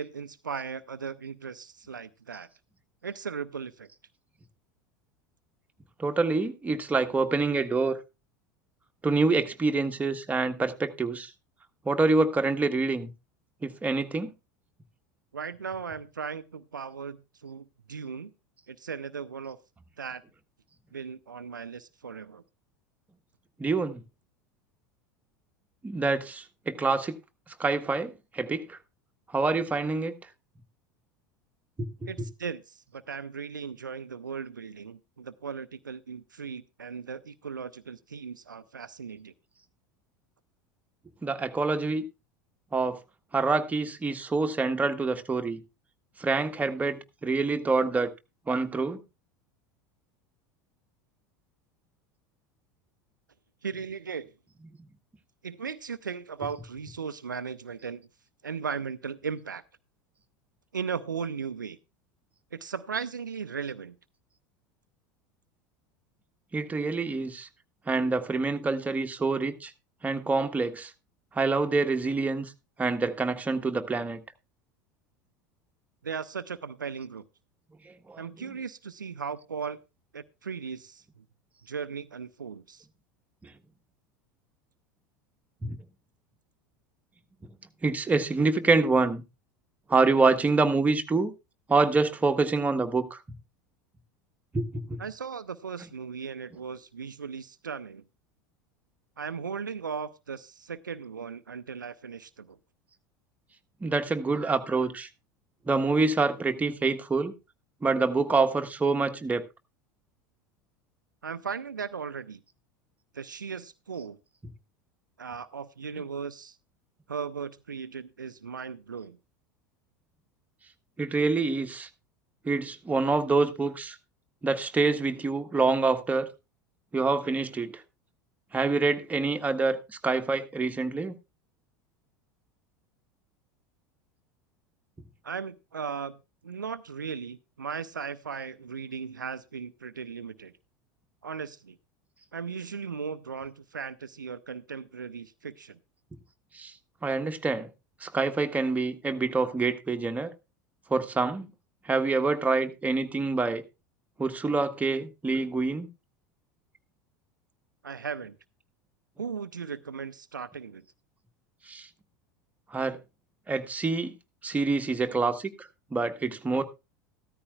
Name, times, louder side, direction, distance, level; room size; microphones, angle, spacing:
voice 1, 0.0-2.5 3.0-3.9 15.3-18.3 18.7-19.6 20.0-20.2 20.9-22.4 32.1-39.3 53.6-54.3 55.4-58.0 58.4-59.6 60.7-61.8 62.5-64.0 76.0-77.2 78.2-79.8 80.1-81.2 81.6-82.9 95.0-98.0 99.2-102.6 111.2-112.4 113.1-114.2 115.2-116.6 117.1-119.2 135.2-140.5 141.2-141.8 142.3-145.8 157.8-158.4 159.2-160.8, right 6 dB, 80° right, 0.5 m, -37 dB
voice 2, 6.0-8.0 9.0-11.3 11.8-13.1 13.6-14.3 23.6-24.0 25.8-27.1 27.6-28.8 29.3-30.2 31.8-31.9 41.2-42.0 42.7-43.0 43.3-45.6 46.2-48.1 48.5-49.0 66.5-67.5 67.9-69.7 70.0-70.9 71.3-72.5 72.8-74.2 78.1-78.2 83.4-83.5 85.6-85.8 87.8-89.2 89.9-91.3 91.7-93.2 94.5-95.0 103.8-105.1 105.7-107.3 107.8-109.4 121.0-121.9 122.4-124.0 124.4-126.3 126.9-127.8 128.5-131.1 146.5-146.7 147.0-147.7 148.0-150.3 150.9-151.5 151.8-153.6 154.2-155.9 161.7-161.9 162.7-163.0 163.5-164.1 164.4-166.6, right 3 dB, 15° right, 1.4 m, -26 dB
14.5 x 13.5 x 2.4 m
figure-of-eight pair, 75°, 10 cm